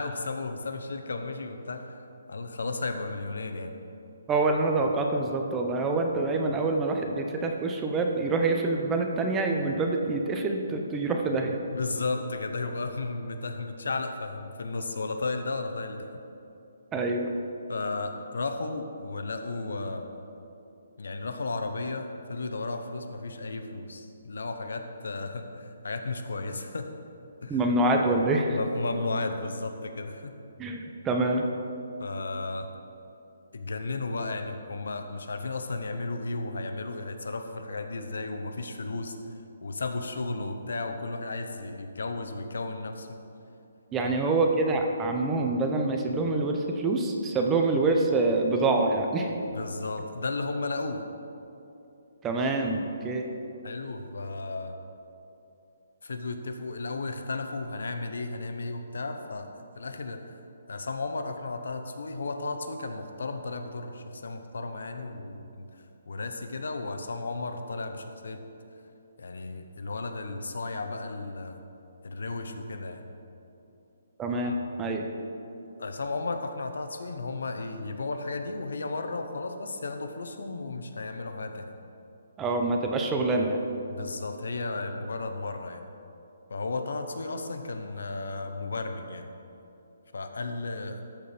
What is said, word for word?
وسابوا ساب الشركة ومشي وبتاع، قال خلاص هيبقى مليونير يعني. هو اللي انا توقعته بالظبط والله. هو انت دايما اول ما الواحد بيتفتح في وشه باب يروح يقفل الباب التانية، يقوم الباب يتقفل ت- ت- يروح في داهية. بالظبط كده، يبقى بت- متشعلق في في النص، ولا طايق ده ولا طايق ده. ايوه. فراحوا ولقوا آه، يعني راحوا العربية، فضلوا يدوروا على فلوس، مفيش أي فلوس، لقوا حاجات آه، حاجات مش كويسة. ممنوعات ولا ايه؟ م- ممنوعات بالظبط كده. تمام. ف اتجننوا بقى، يعني هم مش عارفين اصلا يعملوا ايه، وهيعملوا ايه، هيتصرفوا في الحاجات دي ازاي، ومفيش فلوس، وسابوا الشغل وبتاع، وكل واحد عايز يتجوز ويكون نفسه. يعني هو كده عمهم بدل ما يسيب لهم الورث فلوس ساب لهم الورث آه، بضاعة يعني. بالظبط، ده اللي هم لقوه. تمام اوكي. حلو. ف فضلوا يتفقوا الاول، اختلفوا هنعمل ايه هنعمل ايه وبتاع، ففي الاخر عصام عمر اقنع طه دسوقي. هو طه دسوقي كان محترم، طالع بدور شخصيه محترمه يعني و... وراسي كده، وعصام عمر طالع بشخصيه يعني الولد الصايع بقى ال- الروش وكده يعني. تمام ايوه. عصام عمر اقنع طه دسوقي ان هم يبيعوا الحاجه دي، وهي مره وخلاص، بس ياخدوا فلوسهم ومش هيعملوا حاجه تاني. اه ما تبقاش شغلانة يعني. بالظبط، هي مجرد مره يعني. فهو طه دسوقي اصلا كان آه، مبرمج يعني. فقال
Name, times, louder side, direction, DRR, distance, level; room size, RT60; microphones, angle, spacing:
voice 1, 0.0-2.0 2.3-3.8 11.7-16.2 17.7-20.1 21.0-26.9 27.4-27.6 28.5-30.3 32.0-32.7 33.5-43.2 44.0-44.1 49.5-51.0 53.6-54.8 56.0-59.5 59.7-60.4 60.7-65.7 66.1-68.4 69.2-71.6 72.0-73.1 74.4-74.6 75.8-81.7 83.9-85.8 86.5-89.3 90.1-91.0, left 3 dB, 80° left, 7 dB, 0.8 m, -34 dB
voice 2, 4.3-11.6 16.9-17.3 27.5-28.6 30.6-31.4 43.9-49.4 52.2-53.3 74.2-75.1 82.4-83.6, right 2 dB, 10° right, 3 dB, 0.6 m, -26 dB
13.5 x 4.5 x 5.0 m, 2.8 s
hypercardioid pair, 165°, 0 cm